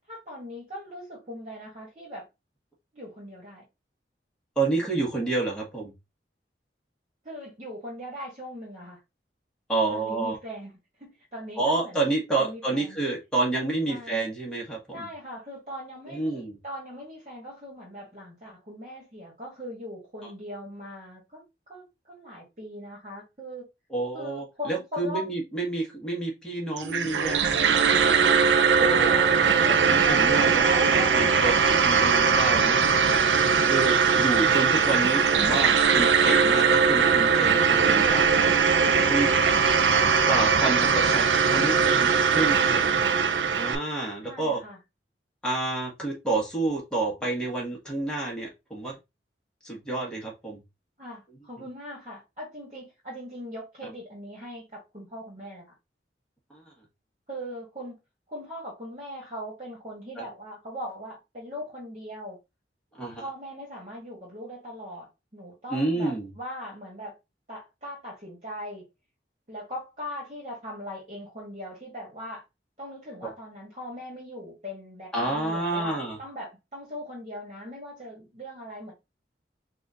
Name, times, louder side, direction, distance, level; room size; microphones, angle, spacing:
voice 1, 0.1-2.3 2.9-3.6 7.2-9.0 9.9-10.7 11.0-12.0 12.3-13.0 13.9-14.2 14.9-21.4 21.7-23.7 24.1-25.3 27.6-28.1 29.6-31.6 33.7-34.3 41.6-42.1 44.2-44.8 51.0-55.7 57.3-58.0 58.3-62.4 63.2-67.2 67.5-68.8 69.5-72.4 72.8-78.9, equal, 35° right, 1.6 m, -40 dB
voice 2, 4.5-5.9 9.7-10.4 11.6-15.1 16.1-16.6 20.2-20.3 23.9-28.2 28.8-32.8 33.4-38.7 39.1-39.3 40.3-43.0 43.5-44.6 45.4-49.0 49.6-50.6 56.5-56.6 60.2-60.3 62.9-63.2 65.7-66.3 75.1-76.2, right 2 dB, 5° left, 1.5 m, -29 dB
sound 1, 26.8-43.8, right 6 dB, 80° right, 0.5 m, -21 dB
4.1 x 2.7 x 3.7 m
head